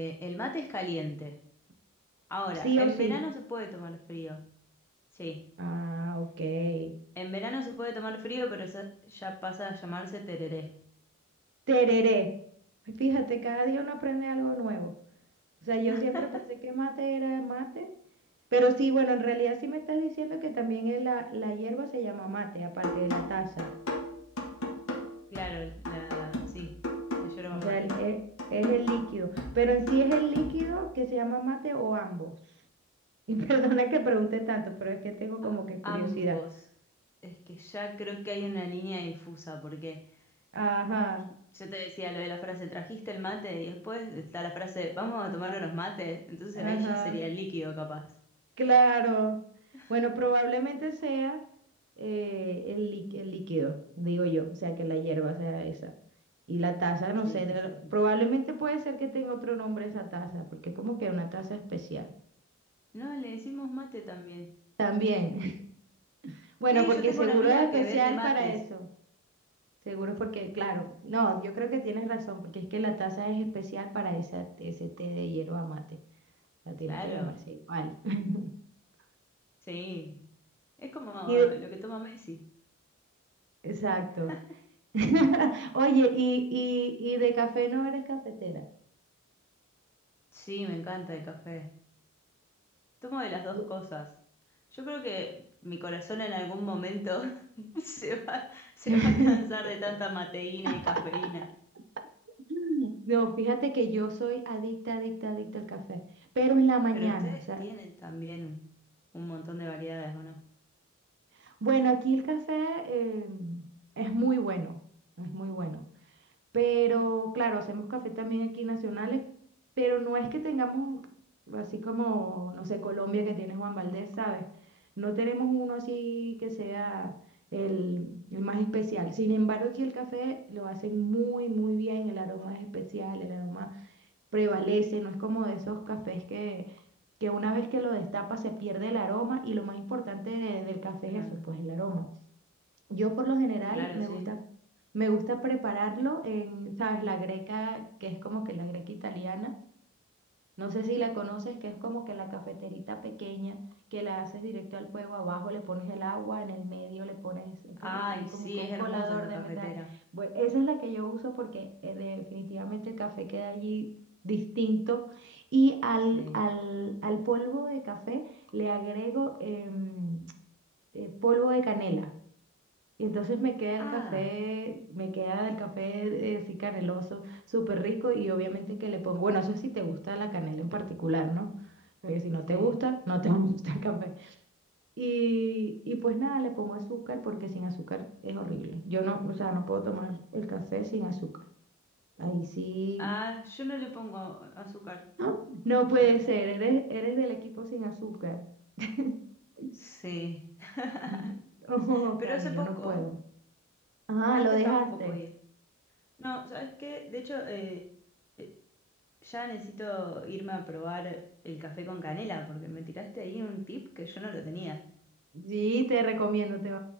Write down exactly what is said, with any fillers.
El mate es caliente. Ahora, sí en sí. verano se puede tomar frío. Sí. Ah, ok. En verano se puede tomar frío, pero eso ya pasa a llamarse tereré. Tereré. Fíjate, cada día uno aprende algo nuevo. O sea, yo siempre pensé que mate era mate, pero sí, bueno, en realidad sí me estás diciendo que también la, la hierba se llama mate, aparte de la taza. Claro, la, sí, la yerba mate. O sea, es, es el líquido, pero en sí es el líquido que se llama mate o ambos. Y perdona que pregunte tanto, pero es que tengo como que curiosidad. Ambos. Es que ya creo que hay una línea difusa, porque... Ajá. Yo te decía lo de la frase, trajiste el mate, y después está la frase, vamos a tomar unos mates, entonces ahí ya sería el líquido capaz. Claro. Bueno, probablemente sea eh, el, el líquido, digo yo, o sea que la hierba sea esa. Y la taza, no sí. sé, probablemente puede ser que tenga otro nombre esa taza, porque es como que es una taza especial. No, le decimos mate también. También. Bueno, sí, porque seguro es especial para eso. Seguro porque, claro, no, yo creo que tienes razón, porque es que la taza es especial para esa, ese té de hierba mate. La tiene claro. que llamarse igual. Sí, es como de... lo que toma Messi. Exacto. Oye, ¿y, y, ¿y de café no eres cafetera? Sí, me encanta el café. Tomo de las dos cosas. Yo creo que mi corazón en algún momento se va, se va a cansar de tanta mateína y cafeína. No, fíjate que yo soy adicta, adicta, adicta al café. Pero en la mañana. Pero ustedes o sea, tienen también un montón de variedades, ¿o no? Bueno, aquí el café eh, es muy bueno, es muy bueno. Pero, claro, hacemos café también aquí nacionales, pero no es que tengamos, así como, no sé, Colombia que tiene Juan Valdez, ¿sabes? No tenemos uno así que sea el, el más especial. Sin embargo, aquí el café lo hacen muy, muy bien. El aroma es especial, el aroma prevalece. No es como de esos cafés que, que una vez que lo destapas se pierde el aroma. Y lo más importante de, del café es eso, pues el aroma. Yo por lo general claro, me, sí. gusta, me gusta prepararlo en, ¿sabes? La greca, que es como que la greca italiana. No sé si la conoces, que es como que la cafeterita pequeña que la haces directo al fuego, abajo le pones el agua, en el medio le pones... Ay, sí, es el colador de cafetera. Bueno, esa es la que yo uso porque eh, definitivamente el café queda allí distinto. Y al, sí. al, al polvo de café le agrego eh, eh, polvo de canela. Y entonces me queda el ah. café, me queda el café así caneloso, súper rico, y obviamente que le pongo, bueno, eso sí te gusta la canela en particular, ¿no? Porque si no te gusta, no te gusta el café. Y, y pues nada, le pongo azúcar porque sin azúcar es horrible. Yo no, o sea, no puedo tomar el café sin azúcar. Ahí sí. Ah, yo no le pongo azúcar. No, no puede ser, eres, eres del equipo sin azúcar. Sí. Oh, pero hace poco. No puedo. Ah, lo dejaste. No, ¿sabes qué? De hecho, eh, eh, ya necesito irme a probar el café con canela, porque me tiraste ahí un tip que yo no lo tenía. Sí, te recomiendo, te va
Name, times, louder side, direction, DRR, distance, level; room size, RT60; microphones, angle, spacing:
voice 1, 0.0-1.4 2.3-4.5 5.1-5.5 7.2-10.7 15.9-16.4 25.3-26.8 27.2-27.9 35.4-35.5 35.8-36.5 37.2-40.1 41.5-48.1 49.7-49.9 57.3-57.8 62.9-64.5 66.7-68.6 76.8-77.4 79.7-80.3 80.8-82.5 84.3-84.4 90.3-91.8 93.0-94.1 94.7-101.5 106.9-108.7 109.1-110.5 141.1-141.5 143.7-144.3 157.8-159.9 166.1-166.4 173.8-174.3 182.5-182.8 193.0-195.0 196.0-196.2 199.7-201.3 202.2-203.0 204.3-204.8 205.0-205.3 206.2-207.8 208.4-208.5 209.2-215.0, left 1 dB, 10° left, 3 dB, 0.5 m, -37 dB
voice 2, 2.6-3.2 5.6-6.9 11.7-12.3 13.0-14.9 15.6-16.3 16.6-17.9 18.5-23.7 27.5-28.2 28.5-32.3 33.3-36.4 40.5-41.3 46.6-47.2 48.6-49.4 49.9-51.4 52.0-55.9 56.5-62.1 64.8-65.6 66.2-66.4 66.6-68.9 69.9-76.0 76.7-78.5 81.3-81.5 83.6-84.3 84.9-88.6 93.5-93.6 98.9-99.4 100.7-101.0 102.5-106.0 106.4-107.6 111.6-113.6 114.0-114.8 115.2-115.8 116.5-119.2 119.8-121.0 121.5-124.4 125.0-127.1 127.5-133.7 134.3-136.7 137.2-142.1 142.9-144.4 144.9-149.5 150.6-153.6 153.9-159.7 160.1-163.9 164.2-168.2 168.5-170.3 170.9-172.1 173.0-181.5 182.0-184.3 185.0-191.2 192.2-193.1 195.2-198.5 198.8-199.2 199.6-199.7 201.1-201.2 201.7-203.2 204.1-205.2 215.3-216.8, right 3 dB, 55° right, 7 dB, 0.6 m, -30 dB
sound 1, 22.8-30.8, left 1 dB, 80° left, 1.2 m, -36 dB
8.0 x 4.2 x 2.8 m, 0.62 s
head